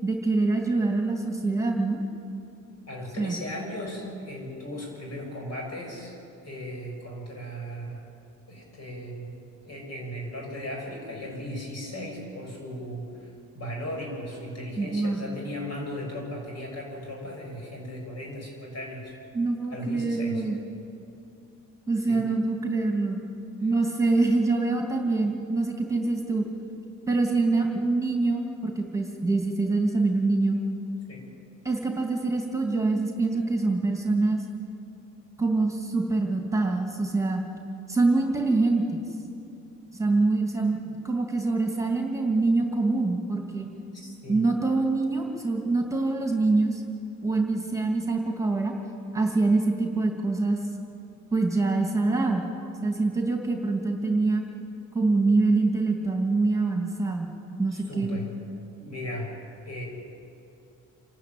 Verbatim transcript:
de querer ayudar a la sociedad, ¿no? A los Claro. trece años él tuvo sus primeros combates eh, contra este, en, en el norte de África y a los dieciséis, por su valor y por su inteligencia, ya Wow. tenía mando de tropas, tenía a cargo tropas de, de gente de cuarenta, cincuenta años No a puedo los dieciséis. creerlo. O sea, Sí. no puedo creerlo. No sé, yo veo también, no sé qué piensas tú, pero si una- un niño, porque pues dieciséis años también un niño, Sí. es capaz de hacer esto, yo a veces pienso que son personas como superdotadas, o sea, son muy inteligentes, o sea, muy, o sea, como que sobresalen de un niño común, porque Sí. no todo niño, so- no todos los niños, o en, sea en esa época ahora, hacían ese tipo de cosas, pues ya a esa edad. O sea, siento yo que de pronto él tenía como un nivel intelectual muy avanzado, no sé Súper. qué. Mira, eh,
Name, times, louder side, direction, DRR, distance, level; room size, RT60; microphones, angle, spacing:
voice 1, 0.0-2.0 3.2-3.4 14.8-15.2 19.3-20.6 21.9-23.2 23.6-26.5 27.1-30.6 31.6-34.5 35.4-37.4 37.9-39.0 39.9-43.7 44.3-46.8 47.2-48.7 49.1-50.6 51.3-52.5 52.8-54.4 54.9-58.2, right 3 dB, 10° right, 1 dB, 2.6 m, -25 dB
voice 2, 2.9-6.2 6.4-8.0 8.5-13.3 13.5-19.1 19.7-20.5 22.1-22.3 31.1-31.2 44.0-44.4 57.9-58.3 58.8-59.3 59.7-59.8, equal, 55° left, -1 dB, 7.3 m, -37 dB
27.5 x 12.0 x 9.4 m, 2.6 s
cardioid pair, 90°, 30 cm